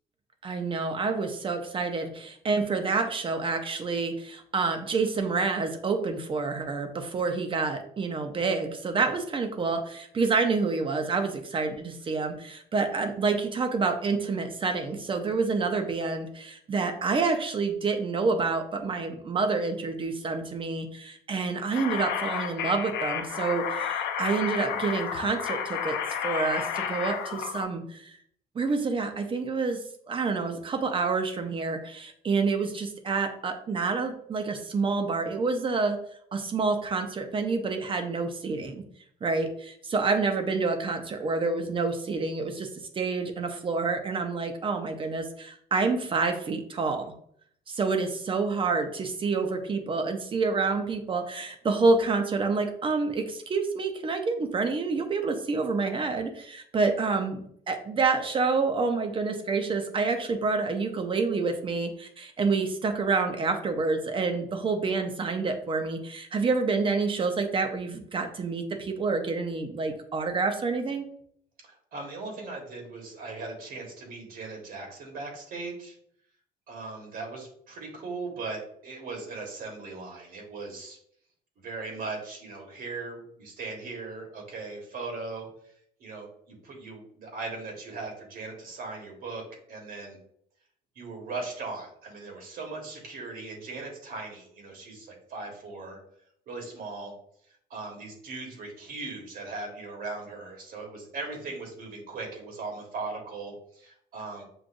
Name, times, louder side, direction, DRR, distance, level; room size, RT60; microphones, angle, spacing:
voice 1, 0.4-26.0 26.2-28.1 28.5-29.8 30.1-36.0 36.3-38.8 39.2-42.7 42.9-47.1 47.7-71.1, right 4 dB, 30° right, 6 dB, 0.7 m, -28 dB
sound 1, 21.7-27.6, left 8 dB, 85° left, 0.5 m, -31 dB
voice 2, 71.6-75.9 76.7-81.0 81.6-85.5 86.0-90.2 90.9-96.0 96.5-97.1 97.7-104.4, right 3 dB, 60° right, 1 dB, 1.4 m, -39 dB
6.2 x 2.5 x 2.5 m, 0.65 s
cardioid pair, 110°, 17 cm